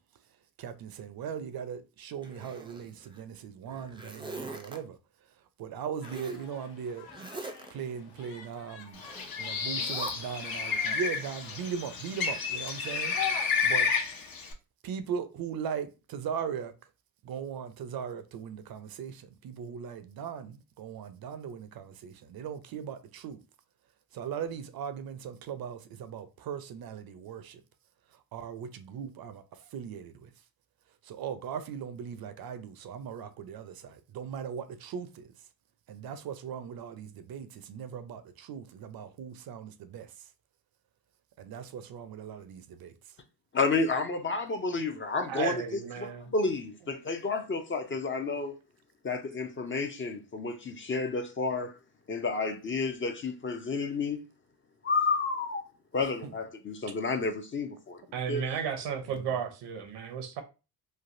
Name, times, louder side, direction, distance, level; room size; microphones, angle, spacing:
voice 1, 0.6-5.0 5.6-7.1 7.7-9.0 9.4-13.1 13.6-13.9 14.8-16.7 17.2-23.4 24.1-27.6 28.3-29.4 29.7-30.3 31.1-35.3 35.9-40.1 41.4-42.9 56.2-56.3 59.1-59.3, right 7 dB, 60° right, 0.6 m, -39 dB
Zipper (clothing), 2.2-3.2 3.7-4.8 6.0-6.4 7.1-7.7 9.0-9.3 9.7-10.1, right 2 dB, 10° right, 0.6 m, -42 dB
sound 1, 6.0-13.9, left 10 dB, 90° left, 0.7 m, -45 dB
Bird, 9.0-14.5, left 5 dB, 55° left, 0.9 m, -31 dB
voice 2, 43.5-48.6 49.0-51.7 52.1-54.2 54.8-55.6 55.9-58.0 58.3-58.4, left 4 dB, 30° left, 0.5 m, -31 dB
voice 3, 45.3-46.3 58.1-60.4, right 7 dB, 85° right, 0.8 m, -34 dB
3.2 x 2.3 x 2.6 m
supercardioid pair, 70°, 42 cm